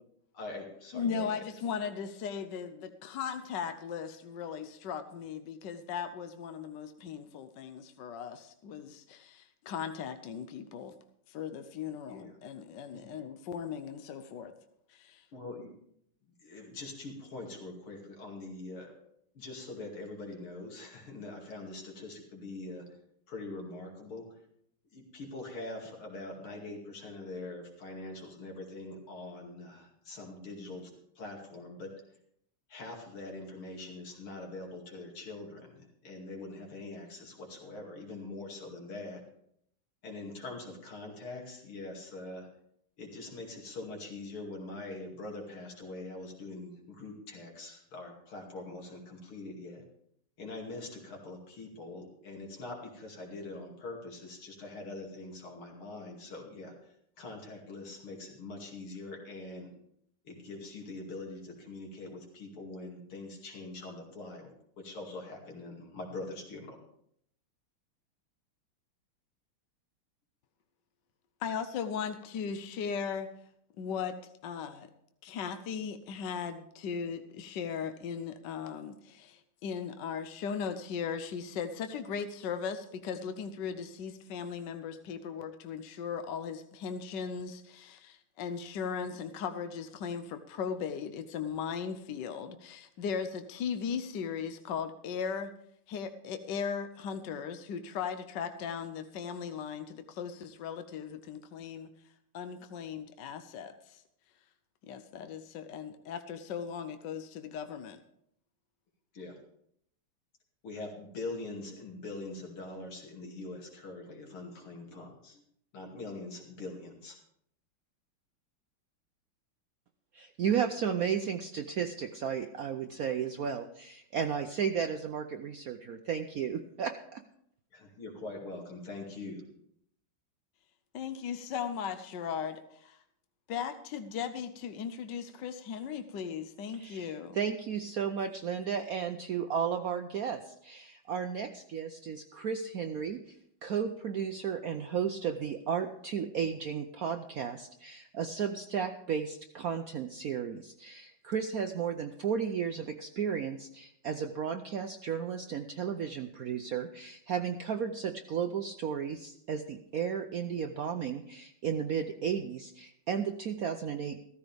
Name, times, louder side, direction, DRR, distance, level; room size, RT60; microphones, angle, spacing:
voice 1, 0.3-1.4 12.1-12.3 12.9-13.1 15.3-15.7 16.4-18.9 19.3-22.8 23.3-24.4 24.9-31.9 32.7-39.2 40.0-42.5 43.0-49.8 50.4-59.7 60.2-64.5 64.8-66.8 109.1-109.4 110.6-115.4 115.7-117.2 127.7-129.4, left 2 dB, 85° left, 0 dB, 3.3 m, -43 dB
voice 2, 0.9-11.0 11.3-14.5 14.9-15.3 71.4-73.3 73.8-74.2 74.4-74.9 75.2-95.5 95.9-101.9 102.3-104.0 104.8-108.0 130.9-133.0 133.5-137.4, left 7 dB, 65° left, 9 dB, 1.2 m, -38 dB
voice 3, 120.1-127.2 136.8-143.4 143.6-164.2, right 7 dB, 80° right, 6 dB, 0.8 m, -34 dB
15.0 x 14.0 x 3.5 m, 0.72 s
omnidirectional pair, 2.3 m